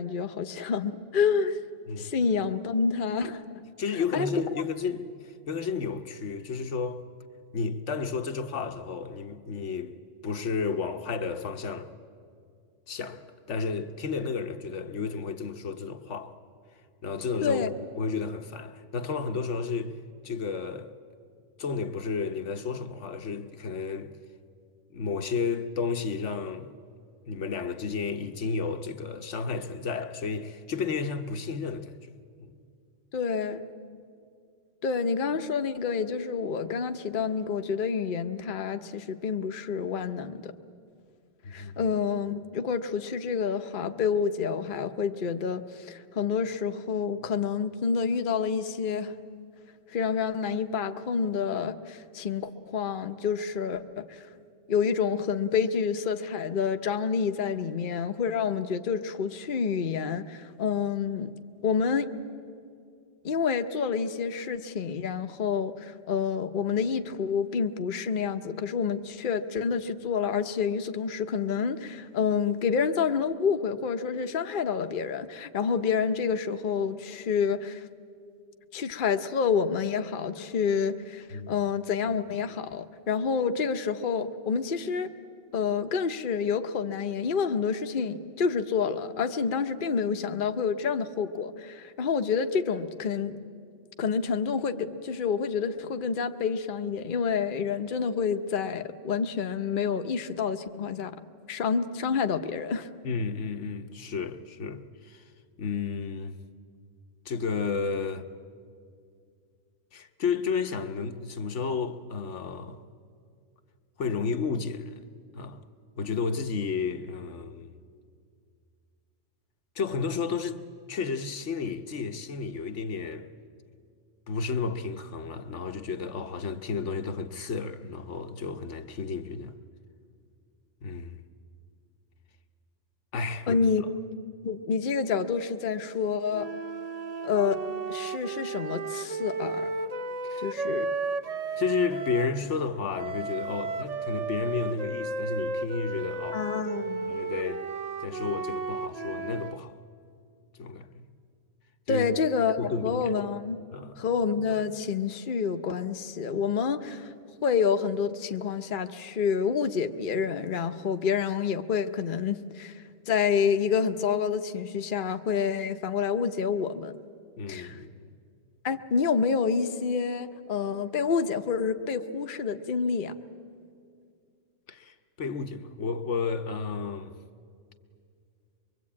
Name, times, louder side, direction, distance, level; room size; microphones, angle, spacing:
voice 1, 0.0-1.6 2.0-3.4 4.1-4.3 17.4-17.7 33.1-33.6 34.8-40.5 41.5-49.1 49.9-54.2 54.7-61.3 61.6-62.1 63.2-77.9 78.7-85.1 85.5-93.4 94.0-101.2 101.5-102.9 133.5-133.9 134.4-136.5 137.2-137.6 137.9-139.7 140.4-140.9 146.3-147.2 151.9-153.6 154.0-157.1 157.4-166.9 167.5-167.8 168.6-173.1, left 6 dB, 50° left, 0.9 m, -28 dB
voice 2, 3.8-7.0 7.5-9.9 10.2-11.9 12.9-16.4 17.0-20.0 20.2-20.9 21.6-24.1 24.9-26.7 27.3-32.1 32.4-32.5 41.4-41.7 81.3-81.5 103.0-105.2 105.6-106.4 107.2-108.3 109.9-112.8 114.0-115.0 115.3-115.6 116.0-117.7 119.7-120.6 120.9-123.3 124.3-129.5 130.8-131.2 133.1-133.6 140.2-140.4 141.6-146.5 147.1-147.6 148.0-149.8 150.5-150.9 151.9-152.1 152.6-153.1 153.7-154.1 167.4-168.2 174.7-177.1, left 5 dB, 70° left, 1.2 m, -32 dB
sound 1, 136.3-142.4 142.9-149.6, right 3 dB, 35° right, 0.8 m, -34 dB
23.5 x 23.0 x 8.5 m
omnidirectional pair, 1.3 m